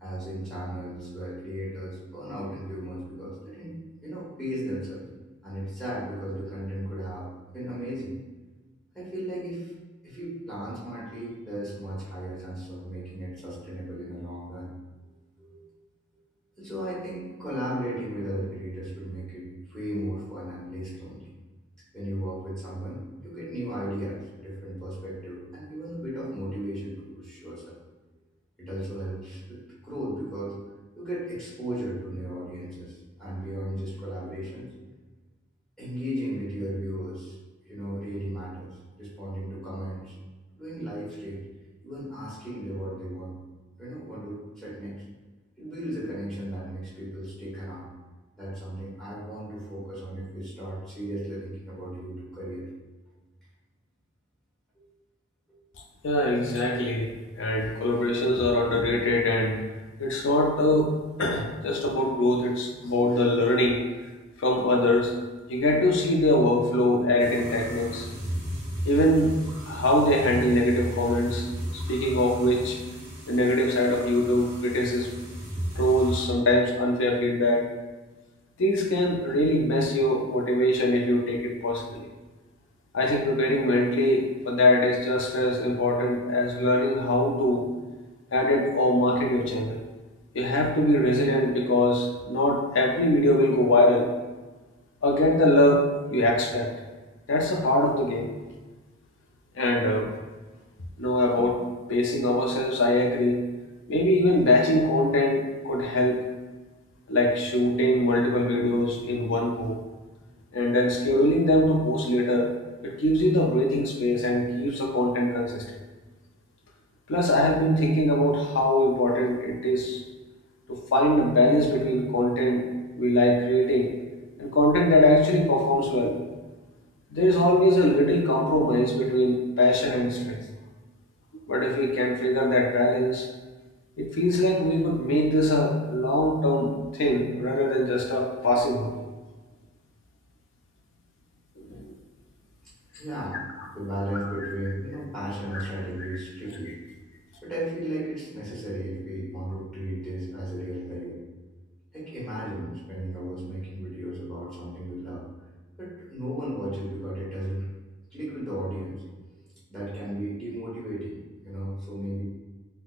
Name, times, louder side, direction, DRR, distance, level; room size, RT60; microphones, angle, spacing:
voice 1, 0.0-3.7 4.0-5.0 5.4-7.3 7.5-8.1 8.9-9.7 10.0-14.7 15.4-15.7 16.5-21.2 21.9-27.7 28.6-30.6 30.9-34.7 35.8-37.4 37.7-38.7 39.0-40.1 40.5-41.4 41.8-43.4 43.8-45.0 45.6-47.8 48.4-52.6 55.5-55.6 143.0-143.4 143.7-146.8 147.4-151.2 151.9-155.2 155.8-157.7 158.1-159.0 159.7-162.2, right 1 dB, 5° left, -9 dB, 1.1 m, -35 dB
voice 2, 56.0-57.1 57.3-59.6 60.0-60.9 61.2-63.8 64.4-65.1 65.5-68.1 68.8-69.3 69.7-71.5 71.7-72.8 73.3-75.1 75.8-77.6 78.6-82.1 82.9-87.6 88.3-89.8 90.3-94.1 95.0-96.7 97.3-98.3 99.6-100.1 101.0-101.6 101.9-103.4 103.9-106.2 107.1-109.8 110.5-112.5 112.8-115.8 117.1-120.0 120.7-122.6 123.0-123.9 124.4-126.2 127.1-130.4 131.5-133.3 134.0-138.9 141.6-141.9 145.5-145.6, left 1 dB, 70° left, 1 dB, 0.5 m, -23 dB
sound 1, 67.2-76.2, equal, 15° right, 0.6 m, -35 dB
3.5 x 2.8 x 2.4 m, 1.3 s
head